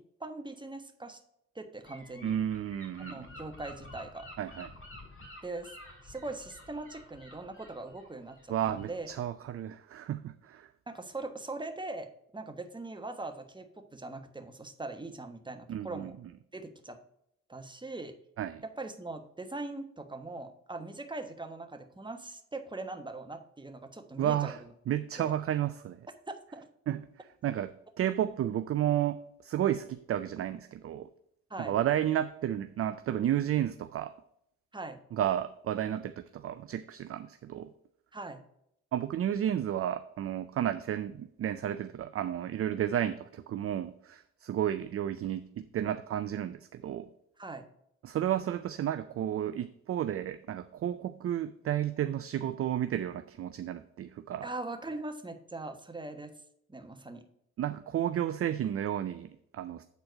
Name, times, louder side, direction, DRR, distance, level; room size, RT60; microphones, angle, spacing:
voice 1, 0.2-1.2 1.5-2.3 3.0-4.3 5.4-5.7 6.0-9.1 10.9-16.1 16.5-17.0 17.5-18.2 18.6-24.6 25.2-25.4 26.5-26.7 31.5-31.8 34.7-35.0 38.1-38.4 47.4-47.7 54.4-56.3 56.7-57.2, right 2 dB, 10° right, 6 dB, 1.2 m, -41 dB
Gull seagull / Wind, 1.8-9.1, left 1 dB, 35° left, 3.0 m, -51 dB
voice 2, 2.2-3.3 4.4-4.7 8.5-10.7 15.7-16.1 18.4-18.6 24.2-24.6 24.9-26.0 26.9-27.0 27.4-31.1 31.6-34.1 35.1-37.7 38.9-47.1 48.0-54.5 57.6-59.8, right 11 dB, 40° right, 11 dB, 0.5 m, -32 dB
8.1 x 4.4 x 5.2 m, 0.75 s
hypercardioid pair, 50°, 38 cm